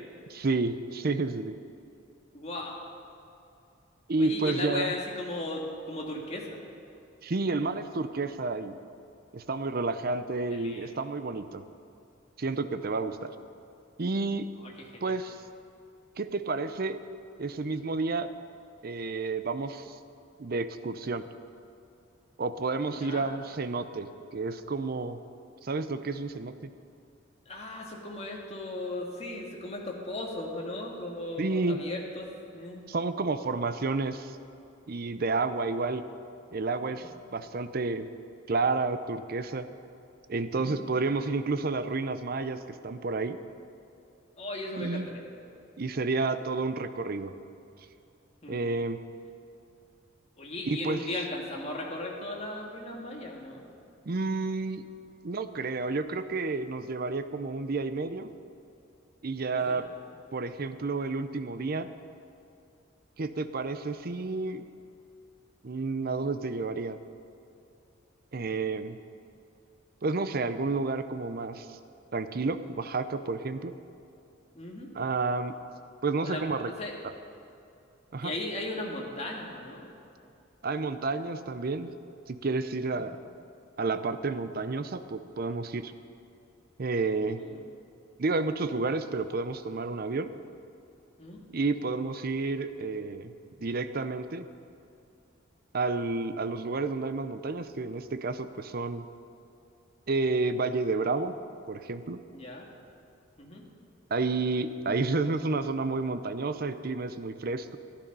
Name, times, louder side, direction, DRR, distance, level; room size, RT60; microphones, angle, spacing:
voice 1, 0.3-1.6 4.1-4.9 7.2-8.8 9.3-11.6 12.4-13.4 14.0-14.5 15.0-15.4 16.2-17.0 17.4-18.3 18.8-20.0 20.4-21.3 22.4-25.2 25.6-26.7 31.4-31.8 32.9-34.4 34.9-36.1 36.5-38.1 38.5-39.7 40.3-43.4 44.8-45.1 45.8-47.3 48.5-49.0 50.6-51.0 54.1-54.9 55.2-58.3 59.2-59.9 60.3-61.9 63.2-64.6 65.6-67.0 68.3-69.0 70.0-71.8 72.1-73.8 74.9-75.6 76.0-76.7 78.1-78.3 80.6-81.9 82.3-83.2 83.8-85.9 86.8-87.4 88.2-90.3 91.5-93.3 93.6-94.5 95.7-99.1 100.1-101.3 101.7-102.2 104.1-107.8, right 3 dB, 50° right, 11 dB, 0.6 m, -30 dB
voice 2, 2.3-2.9 4.2-6.6 10.5-10.9 14.6-15.1 22.9-23.2 27.5-32.3 32.5-32.8 36.9-37.1 40.5-40.8 44.4-45.2 48.4-48.7 50.4-53.6 59.4-59.8 74.5-74.9 76.2-76.9 78.2-79.9 82.9-83.1 87.4-87.7 91.2-91.4 102.3-102.6 103.4-103.6, left 2 dB, 30° left, -1 dB, 1.9 m, -37 dB
14.5 x 11.5 x 5.4 m, 2.7 s
head